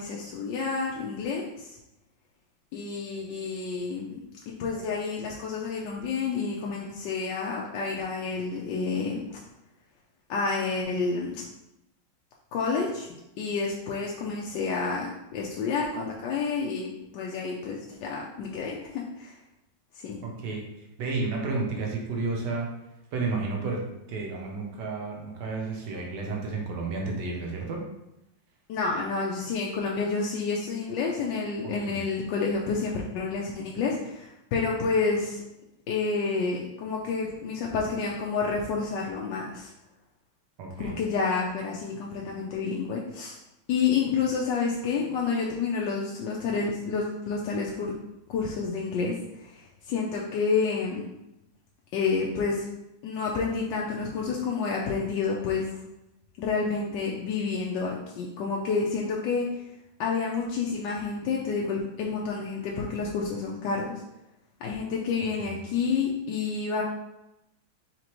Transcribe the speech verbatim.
estudiar inglés y, y pues de ahí las cosas salieron bien y comencé a, a ir a el, eh, a el college y después comencé a estudiar cuando acabé y pues de ahí pues ya me quedé ahí. Sí. Ok, ve, y una preguntita así curiosa, pues me imagino por- que digamos nunca, nunca habías estudiado inglés antes en Colombia antes de irte, ¿cierto? No, no, yo sí, en Colombia yo sí estudié inglés, en el, Ok. en el colegio pues siempre me enseñan inglés, pero pues eh, como que mis papás querían como reforzarlo más, Ok. como que ya fuera así completamente bilingüe. Y incluso, ¿sabes qué? Cuando yo termino los, los tales, los, los tales cur- cursos de inglés, siento que eh, pues no aprendí tanto en los cursos como he aprendido pues realmente viviendo aquí. Como que siento que había muchísima gente, te digo el, el montón de gente porque los cursos son caros. Hay gente que viene Ok. aquí y va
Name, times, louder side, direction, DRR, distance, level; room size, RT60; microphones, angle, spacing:
voice 1, 0.0-1.8 2.7-4.2 4.6-9.2 10.3-11.4 12.5-13.1 13.4-19.3 19.9-20.2 28.7-35.4 35.9-39.7 40.8-43.4 43.7-47.9 48.3-51.1 51.9-52.7 53.0-55.8 56.4-59.5 60.0-63.9 64.6-66.8, left 5 dB, 75° left, -3 dB, 1.1 m, -29 dB
voice 2, 20.2-20.6 21.0-22.7 23.1-27.8 31.6-32.0 40.6-40.9 65.4-65.6, right 3 dB, 65° right, 0 dB, 1.3 m, -32 dB
4.1 x 3.3 x 2.9 m, 0.89 s
omnidirectional pair, 2.2 m